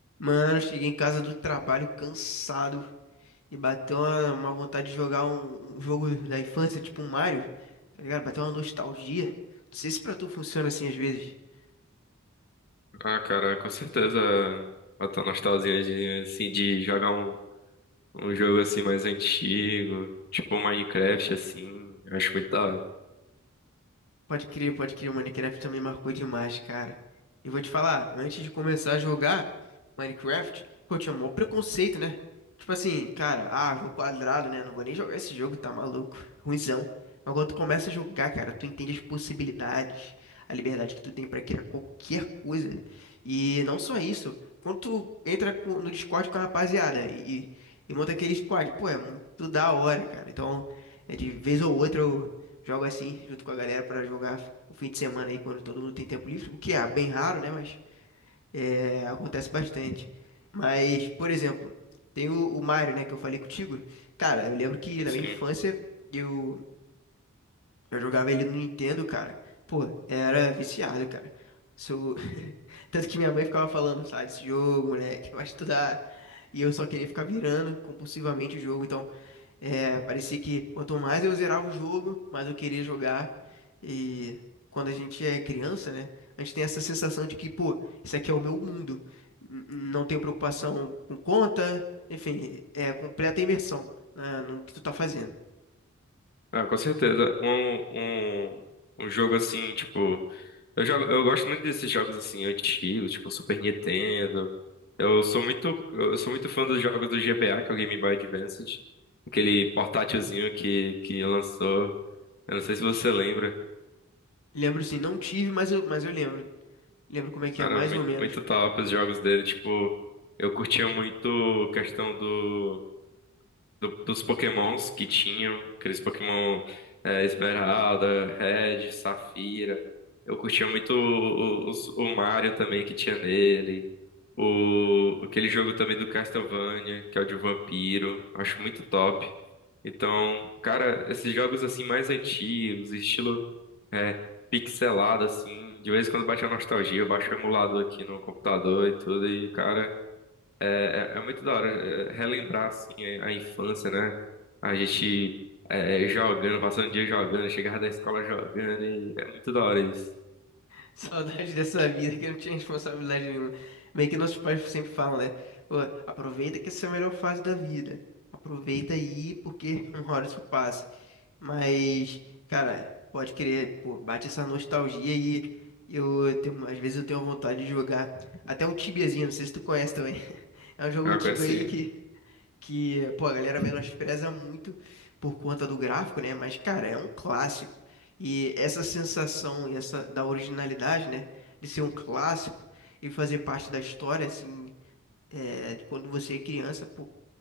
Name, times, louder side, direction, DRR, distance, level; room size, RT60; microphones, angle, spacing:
voice 1, 0.2-2.9 3.5-7.5 8.0-9.4 9.7-11.3 24.3-26.9 27.4-29.5 30.0-30.6 30.9-32.2 32.7-36.9 37.3-44.3 44.6-50.6 51.1-52.3 52.7-54.5 54.8-57.8 58.5-60.0 60.5-61.7 62.2-65.7 66.1-66.6 67.9-69.3 69.7-71.2 71.8-83.3 83.8-84.4 84.7-86.1 86.4-87.8 88.0-89.0 89.5-91.8 92.1-93.9 94.2-95.3 114.5-116.4 117.1-118.3 160.7-165.9 166.2-168.0 168.4-170.8 171.4-172.2 172.5-175.4 175.9-178.1 178.5-181.9 182.6-187.7 188.2-191.2 191.6-192.5 193.0-194.7 195.3-197.1, left 2 dB, 85° left, 6 dB, 1.8 m, -30 dB
voice 2, 13.0-14.7 15.0-17.3 18.1-22.8 65.2-65.4 72.2-72.3 96.5-98.6 99.0-100.4 100.8-104.5 105.0-108.8 109.3-111.9 112.5-113.5 117.6-119.9 120.4-122.8 123.8-129.8 130.3-133.8 134.4-139.3 140.0-143.4 143.9-144.2 144.5-148.2 148.4-149.9 150.6-154.1 154.6-155.3 155.7-160.0 168.7-168.8 181.0-181.6 183.6-183.7, left 3 dB, 50° left, 6 dB, 2.0 m, -27 dB
26.5 x 14.5 x 6.9 m, 1.1 s
head